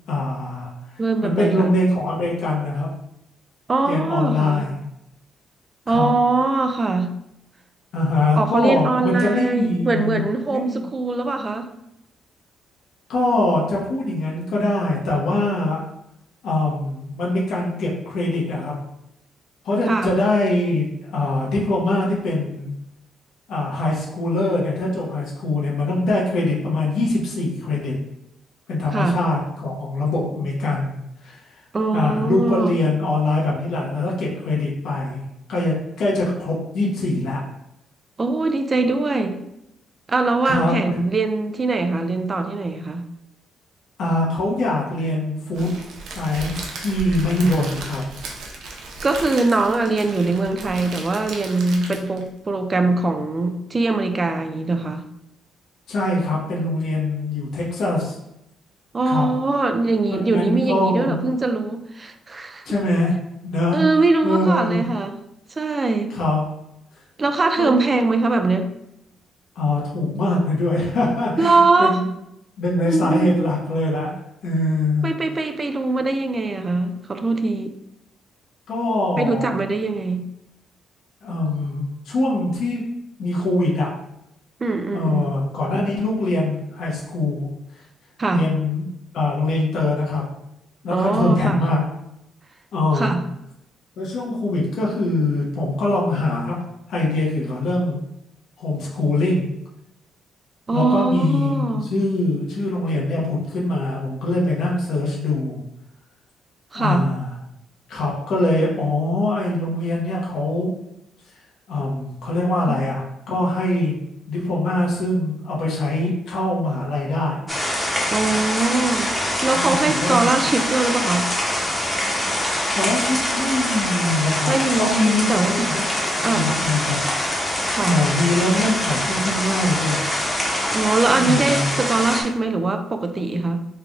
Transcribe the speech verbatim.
อ่ามันเป็นโรงเรียนของอเมริกันนะครับเรียนออนไลน์อ๋อค่ะอ๋อเขาเรียนออนไลน์เหมือนเหมือนโฮมสคูลหรือเปล่าคะก็จะพูดอย่างนั้นก็ได้แต่ว่ามันมีการเก็บเครดิตนะครับเพราะจะได้ดิโพลมาที่เป็นไฮสคูลเลอร์เนี่ยถ้าจบไฮสคูลเนี่ยมันต้องได้เครดิตประมาณยี่สิบสี่เครดิตเป็นธรรมชาติของของระบบอเมริกันลูกก็เรียนออนไลน์แบบนี้แหละแล้วก็เก็บเครดิตไปใกล้ใกล้จะครบยี่สิบสี่แล้วโอ้ดีใจด้วยอ่าแล้ววางแผนเรียนที่ไหนคะเรียนต่อที่ไหนคะอ่าเขาอยากเรียนฟู้ดไซน์ที่มหิดลครับก็คือน้องอะเรียนอยู่ในเมืองไทยแต่ว่าเรียนเป็นโปรแกรมของที่อเมริกาอย่างนี้เหรอคะใช่ครับเป็นโรงเรียนอยู่เท็กซัสอ๋ออย่างนี้อยู่นี้มีอย่างนี้ด้วยเหรอเพิ่งจะรู้ใช่ไหมเออไม่รู้มาก่อนเลยค่ะใช่ครับแล้วค่าเทอมแพงไหมคะแบบเนี้ยอ๋อถูกมากเลยด้วยหรอเป็นในสาเหตุหลักเลยละไปไปไปไปรู้มาได้ยังไงอะคะขอโทษทีก็ไปรู้จักมาได้ยังไงช่วงที่มีโควิดอ่ะก่อนหน้านี้ลูกเรียนไฮสคูลเรียนโรงเรียนอินเตอร์นะครับแล้วก็เทอมแพงมากแล้วช่วงโควิดก็คือผมก็ลองหาไอเดียเกี่ยวกับเรื่องโฮมสคูลลิ่งแล้วก็มีชื่อชื่อโรงเรียนเนี่ยผุดขึ้นมาผมก็เลยไปนั่งเซิร์ชดูค่ะครับก็เลยอ๋อไอโรงเรียนเนี่ยเขาเขาเรียกว่าอะไรอ่ะก็ให้ดิโพลมาซึ่งเอาไปใช้เข้ามหาลัยได้อ๋อแล้วเขาให้สกอลาร์ชิพด้วยหรือเปล่าคะสกอลาร์ชิพไม่มีนะครับไม่มีมีแต่ว่าอ่าค่ะดีแล้วเนี่ยขอบคุณมากเลยอ๋อแล้วอันนี้ได้สกอลาร์ชิพไหมหรือว่าปกติคะ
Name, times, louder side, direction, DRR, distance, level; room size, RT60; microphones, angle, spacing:
voice 1, 0.1-0.7 1.2-2.9 3.9-4.8 5.9-6.1 7.9-10.2 10.5-10.8 13.1-15.8 16.4-18.7 19.6-22.7 23.5-27.9 28.7-31.0 31.2-31.4 31.9-35.2 35.5-37.4 40.4-40.9 44.0-45.7 46.1-48.0 55.9-58.2 59.1-59.2 60.1-61.2 62.7-63.1 63.4-63.8 64.2-64.8 66.1-66.4 67.6-67.7 69.5-72.1 72.6-74.1 74.4-75.1 78.7-79.5 81.2-82.9 83.2-83.9 84.9-87.5 88.3-88.9 89.1-90.2 90.8-91.8 92.7-93.2 94.0-96.6 96.9-98.0 98.6-99.5 100.7-105.6 106.7-107.3 107.9-110.7 111.7-114.0 114.3-117.4 119.5-120.3 122.7-127.0 127.9-130.0 131.1-131.8, left 2 dB, 70° left, -4 dB, 1.0 m, -23 dB
voice 2, 1.0-1.8 3.7-4.6 5.9-7.1 8.4-11.7 19.9-20.1 28.9-29.2 31.7-32.7 38.2-39.4 40.1-43.0 49.0-55.0 58.9-62.7 63.7-65.1 65.6-66.1 67.2-68.7 71.4-72.0 72.8-73.3 75.0-77.7 79.2-80.3 84.6-85.3 88.2-88.5 90.9-91.7 93.0-93.2 100.7-101.9 106.7-107.1 118.1-119.1 119.4-121.3 124.5-125.7 126.2-126.5 127.7-128.0 130.7-133.7, right 3 dB, 30° right, 8 dB, 0.4 m, -22 dB
Crackle, 45.5-52.3, right 3 dB, 80° right, 0.6 m, -35 dB
sound 1, 117.5-132.2, left 1 dB, 10° left, 0.9 m, -24 dB
3.3 x 2.3 x 3.8 m, 0.82 s
cardioid pair, 90°, 0 cm